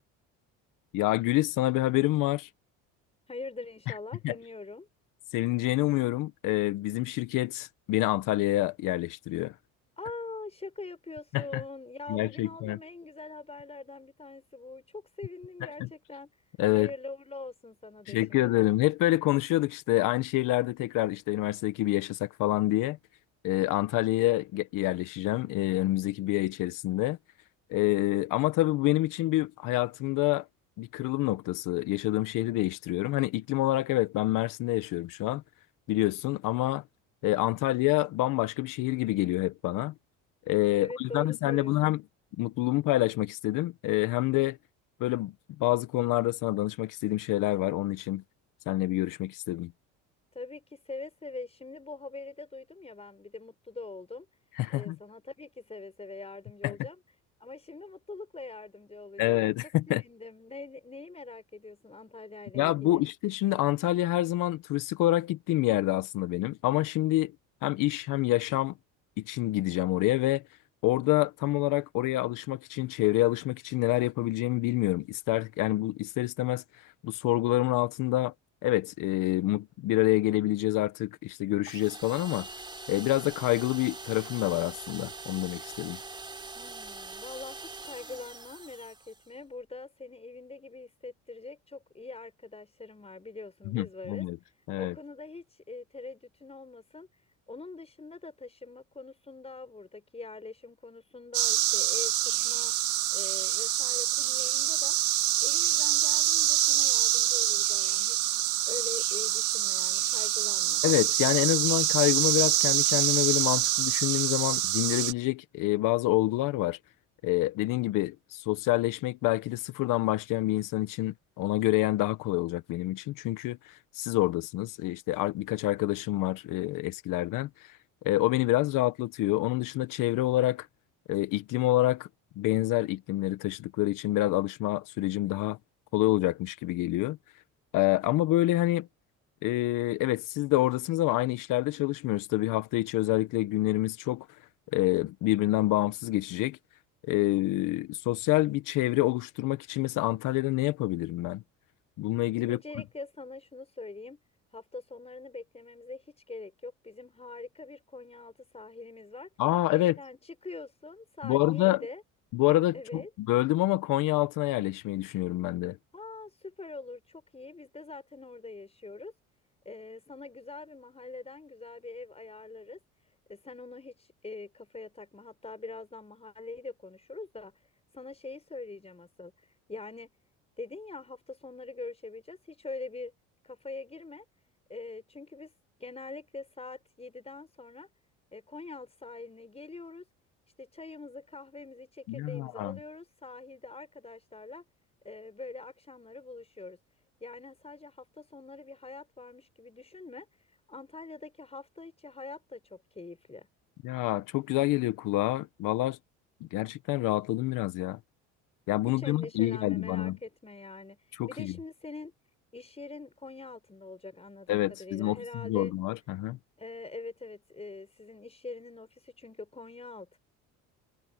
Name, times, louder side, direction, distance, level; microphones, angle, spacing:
voice 1, 0.9-2.5 4.2-4.3 5.3-9.5 11.3-11.6 12.1-12.8 16.6-16.9 18.1-23.0 23.4-27.2 27.7-30.4 30.8-35.4 35.9-36.8 37.2-39.9 40.5-42.0 42.4-44.6 45.0-45.3 45.6-48.2 48.7-49.7 54.6-54.9 56.6-56.7 59.2-60.0 62.5-67.3 67.6-68.7 69.2-70.4 70.8-78.3 78.6-82.5 82.9-86.0 93.6-94.4 94.7-94.9 110.8-116.8 117.2-127.8 128.0-130.7 131.1-132.1 132.4-135.6 135.9-137.2 137.7-138.9 139.4-144.3 144.7-146.6 147.1-151.4 152.0-152.6 159.4-160.0 161.2-161.8 162.3-165.8 192.1-192.8 203.8-206.0 206.5-208.0 208.7-210.2 211.2-211.5 214.5-216.4, left 17 dB, 70° left, 1.4 m, -27 dB
voice 2, 3.3-4.9 10.0-16.3 16.7-18.7 40.7-42.0 50.3-54.3 54.7-57.0 57.4-59.5 59.9-63.0 86.6-94.3 94.7-97.1 97.5-102.7 103.1-105.0 105.4-108.3 108.7-110.8 152.5-154.2 154.5-159.3 159.7-162.0 162.7-163.1 165.9-169.1 169.7-172.8 173.3-177.6 177.9-180.1 180.6-183.1 183.4-184.2 184.7-185.5 185.8-187.9 188.3-190.0 190.6-194.6 195.0-196.8 197.2-200.3 200.7-203.5 208.9-212.1 212.5-215.7 216.6-220.2, left 3 dB, 20° left, 5.7 m, -43 dB
sound 1, 81.7-89.3, right 3 dB, 15° right, 3.4 m, -43 dB
sound 2, 101.3-115.1, right 13 dB, 60° right, 2.0 m, -26 dB
supercardioid pair, 95°, 34 cm